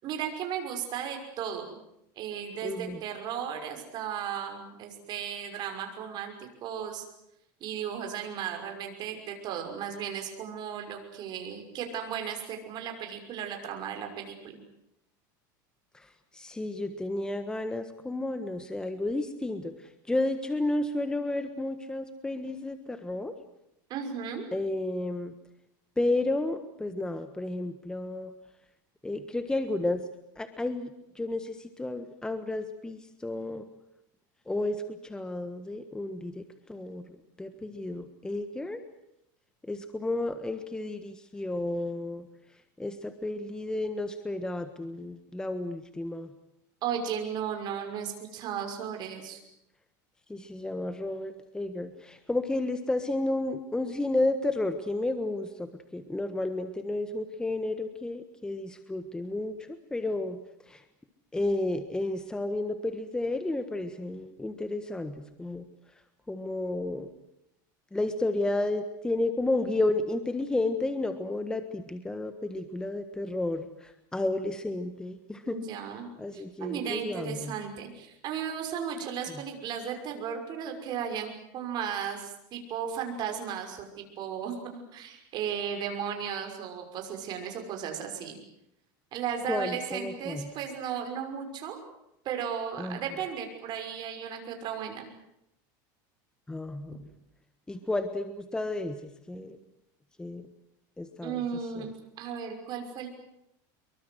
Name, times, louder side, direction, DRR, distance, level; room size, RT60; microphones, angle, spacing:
voice 1, 0.0-1.7 2.2-7.0 7.6-14.6 23.9-24.5 46.8-49.4 75.5-76.1 76.3-88.4 89.1-91.8 92.2-95.1 99.4-99.5 101.2-103.1, right 8 dB, 45° right, 4 dB, 6.0 m, -35 dB
voice 2, 2.6-3.0 15.9-16.0 16.3-19.7 20.1-23.3 24.5-25.3 26.0-28.3 29.0-30.0 30.4-30.9 31.1-33.6 34.5-38.8 39.7-42.3 42.8-46.3 50.3-60.4 60.7-60.8 61.3-65.6 66.3-67.1 67.9-75.6 76.2-77.5 89.5-90.5 92.8-93.0 96.5-97.1 97.7-99.6 100.2-100.5 101.0-101.4 101.8-101.9, left 2 dB, 5° left, 9 dB, 1.4 m, -32 dB
25.0 x 23.0 x 8.0 m, 0.80 s
supercardioid pair, 140°, 10 cm